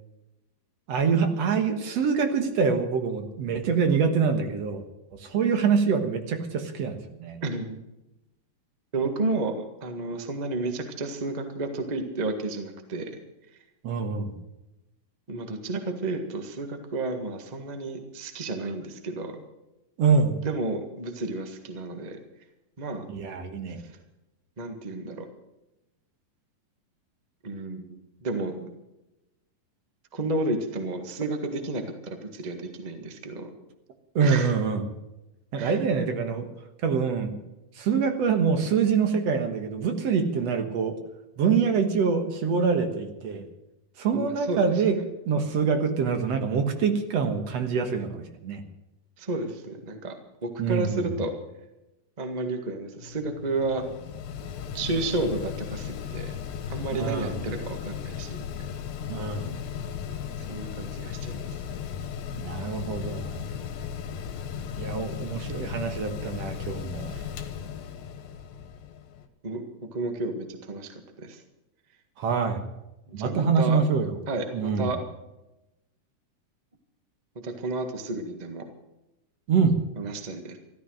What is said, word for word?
ああいう、ああいう数学自体は僕もめちゃくちゃ苦手なんだけど、そういう話はめちゃくちゃ好きなんですよね。で僕も、あの、そんなにめちゃくちゃ数学が得意ってわけじゃなくて、うんうん。まあ、どちらかというと、数学はまあそんなに好きじゃないんですけど、うん。でも物理は好きなので、まあ、いやー、いいね。なんて言うんだろう。うん、でも、こんなこと言ってても、数学できなかったら物理はできないんですけど、うんうんうん。なんかあれだよね。てかあの、多分、数学はもう数字の世界なんだけど、物理ってなるこう、分野が一応絞られていて、そのまあそう中ですね。での数学ってなるとなんか目的感を感じやすいのかもしれないね。そうですね。なんか、僕うからするん。と、あんまり良くないです。数学は抽象度が高すぎて、あんまり何やってるかわかんないし、みたいな、うん。そんな感じがしちゃいますね。なるほど。いや、お面白い話だったな、今日も。ぼ僕も今日めっちゃ楽しかったです。はい。じゃあまた話しままた、しょうよ。はい、また、うん。またこの後すぐにでもうん。話したいです。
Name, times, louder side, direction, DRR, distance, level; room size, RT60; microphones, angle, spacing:
voice 1, 0.9-4.8 5.2-7.4 13.8-14.4 20.0-20.4 23.1-23.8 34.2-34.8 35.5-36.5 36.8-37.4 37.8-41.0 41.4-43.5 44.0-45.0 45.3-48.6 50.6-51.1 56.9-57.4 59.1-59.6 62.4-63.4 64.8-67.2 72.2-72.7 73.1-74.2 74.5-74.9 79.5-79.8, right 5 dB, 55° right, 6 dB, 2.1 m, -25 dB
voice 2, 7.4-7.8 8.9-13.1 15.3-19.4 20.4-22.2 22.8-23.0 24.6-25.2 27.4-28.7 30.1-33.5 34.2-34.5 35.6-35.8 44.1-44.6 44.9-45.0 49.2-51.4 52.2-53.8 54.7-56.3 56.7-58.8 60.5-61.6 67.1-67.3 69.4-71.4 73.1-73.8 74.3-75.0 77.4-78.6 80.0-80.6, right 2 dB, 90° right, 5 dB, 0.3 m, -32 dB
Mechanical fan, 53.0-69.3, left 8 dB, 75° left, 3.0 m, -36 dB
14.0 x 13.5 x 6.4 m, 0.95 s
omnidirectional pair, 4.0 m